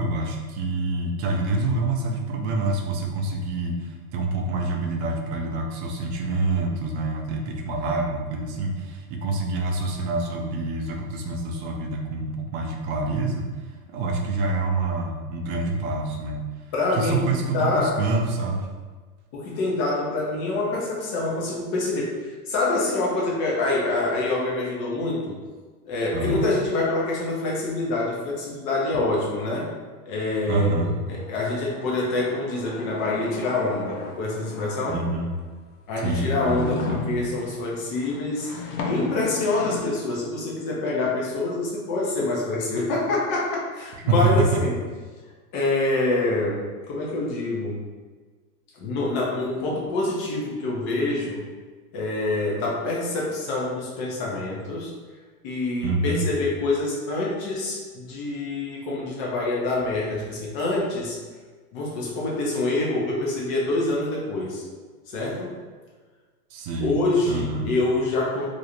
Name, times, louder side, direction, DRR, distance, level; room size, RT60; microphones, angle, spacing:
voice 1, 0.0-13.5 13.9-16.5 16.9-18.7 26.1-26.4 30.5-31.0 34.9-35.3 36.0-37.3 44.1-44.6 55.8-56.3 66.5-67.0 67.3-67.7, right 2 dB, 45° right, 2 dB, 0.5 m, -26 dB
voice 2, 16.7-18.0 19.3-25.3 25.8-29.7 30.0-35.0 35.9-38.5 38.8-44.8 45.5-47.8 48.8-51.4 51.9-54.9 55.4-61.2 61.7-64.6 65.1-65.5 66.8-68.5, left 2 dB, 25° left, -4 dB, 0.3 m, -26 dB
sound 1, 31.1-35.4 36.0-39.9, left 4 dB, 75° left, 0.6 m, -36 dB
2.5 x 2.0 x 2.8 m, 1.4 s
hypercardioid pair, 125°, 46 cm